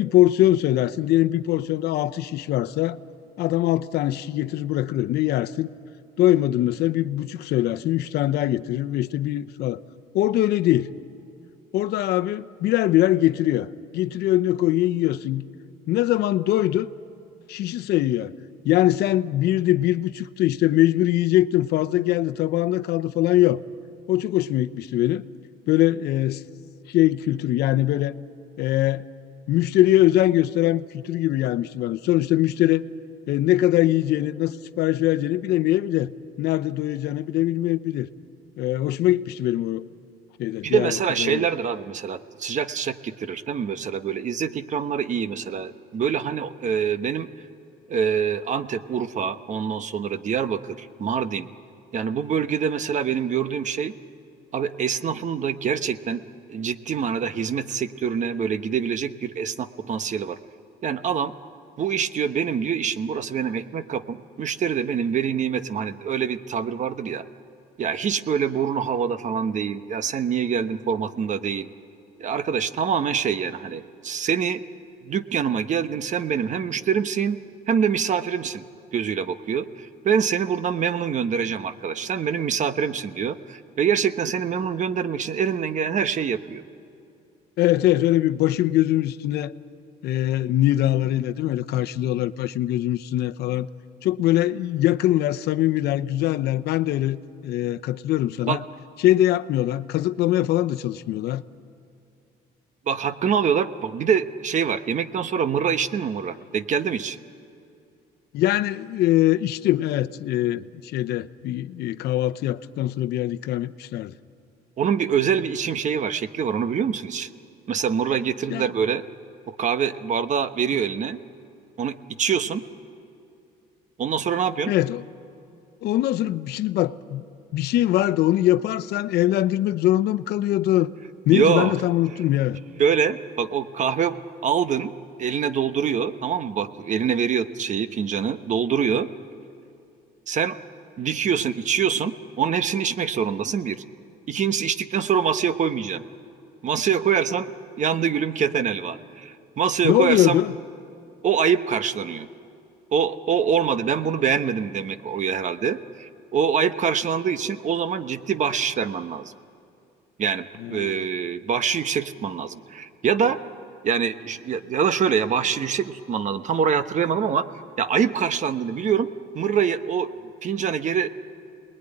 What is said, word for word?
bir porsiyon söylersin. Diyelim bir porsiyonda altı şiş varsa adam altı tane şişi getirir bırakır önüne yersin. Doymadın mesela bir buçuk söylersin. Üç tane daha getirir ve işte bir falan. Orada öyle değil. Orada abi birer birer getiriyor. Getiriyor önüne koyuyor yiyorsun. Ne zaman doydun şişi sayıyor. Yani sen birdi, bir buçuktu işte mecbur yiyecektin fazla geldi tabağında kaldı falan yok. O çok hoşuma gitmişti benim. Böyle e, şey kültürü yani böyle e, müşteriye özen gösteren bir kültür gibi gelmişti bana. Sonuçta müşteri e, ne kadar yiyeceğini, nasıl sipariş vereceğini bilemeyebilir. Nerede doyacağını bilemeyebilir. E, hoşuma gitmişti benim o şeyde. Bir de mesela şeylerdir abi mesela sıcak sıcak getirir değil mi mesela böyle İzzet ikramları iyi mesela. Böyle hani e, benim e, Antep, Urfa, ondan sonra Diyarbakır, Mardin yani bu bölgede mesela benim gördüğüm şey abi esnafın da gerçekten ciddi manada hizmet sektörüne böyle gidebilecek bir esnaf potansiyeli var. Yani adam bu iş diyor benim diyor işim burası benim ekmek kapım. Müşteri de benim veli nimetim hani öyle bir tabir vardır ya. Ya hiç böyle burnu havada falan değil. Ya sen niye geldin formatında değil. Ya arkadaş tamamen şey yani hani seni dükkanıma geldin sen benim hem müşterimsin hem de misafirimsin gözüyle bakıyor. Ben seni buradan memnun göndereceğim arkadaş. Sen benim misafirimsin diyor. Ve gerçekten seni memnun göndermek için elinden gelen her şeyi yapıyor. Evet evet öyle bir başım gözüm üstüne e, nidalarıyla değil mi? Öyle karşılıyorlar başım gözüm üstüne falan. Çok böyle yakınlar, samimiler, güzeller. Ben de öyle e, katılıyorum sana. Bak, şey de yapmıyorlar. Kazıklamaya falan da çalışmıyorlar. Bak hakkını alıyorlar. Bak bir de şey var. Yemekten sonra mırra içtin mi mırra? Denk geldi mi hiç? Yani e, içtim evet. E, şeyde bir e, kahvaltı yaptıktan sonra bir yerde ikram etmişlerdi. Onun bir özel bir içim şeyi var, şekli var. Onu biliyor musun hiç? Mesela mırra getirdiler yani, böyle. O kahve bardağı veriyor eline. Onu içiyorsun. Ondan sonra ne yapıyorsun? Evet. Ondan sonra şimdi bak bir şey vardı. Onu yaparsan evlendirmek zorunda mı kalıyordu? Neydi ben de tam unuttum ya. Şöyle bak o kahve aldın eline dolduruyor tamam mı? Bak eline veriyor şeyi fincanı dolduruyor. Sen dikiyorsun içiyorsun. Onun hepsini içmek zorundasın bir. İkincisi içtikten sonra masaya koymayacaksın. Masaya koyarsan yandı gülüm keten elva. Masaya ne koyarsam oluyordu? O ayıp karşılanıyor. O, o olmadı ben bunu beğenmedim demek oluyor herhalde. O ayıp karşılandığı için o zaman ciddi bahşiş vermen lazım. Yani e, bahşişi yüksek tutman lazım. Ya da yani ya, ya da şöyle ya bahşişi yüksek tutman lazım. Tam orayı hatırlayamadım ama ya ayıp karşılandığını biliyorum. Mırrayı o fincanı geri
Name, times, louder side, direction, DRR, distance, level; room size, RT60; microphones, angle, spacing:
voice 1, 0.0-3.0 3.4-5.7 6.2-9.8 10.1-10.9 11.7-13.7 13.9-15.5 15.9-16.9 17.5-18.3 18.6-23.6 24.1-25.3 25.7-26.4 26.9-28.1 28.6-29.0 29.5-32.8 33.3-36.1 36.4-38.1 38.6-39.9 40.4-41.4 87.6-89.5 90.0-93.7 94.0-97.2 97.4-98.6 99.0-101.4 108.3-114.1 118.5-118.7 124.7-125.0 125.8-127.2 127.5-130.9 131.3-132.6 149.8-150.5 160.6-161.0, left 14 dB, 75° left, 10 dB, 0.8 m, -22 dB
voice 2, 40.6-47.3 47.9-51.5 51.9-53.9 54.5-56.2 56.5-60.4 60.8-61.3 61.8-67.2 67.8-71.7 72.2-74.6 75.0-77.4 77.7-78.6 78.9-86.6 98.5-98.6 102.9-107.2 114.8-117.3 117.7-119.0 119.5-121.2 121.8-122.6 124.0-124.7 131.3-131.7 132.8-134.1 134.4-134.9 135.2-139.1 140.3-140.6 141.0-143.8 144.3-146.0 146.6-147.5 147.8-150.4 151.2-152.3 152.9-159.3 160.2-163.4 163.8-167.5 167.8-169.1 169.3-170.1 170.4-171.1, right 7 dB, 45° right, 11 dB, 1.1 m, -25 dB
28.0 x 20.5 x 9.9 m, 2.6 s
cardioid pair, 110°, 17 cm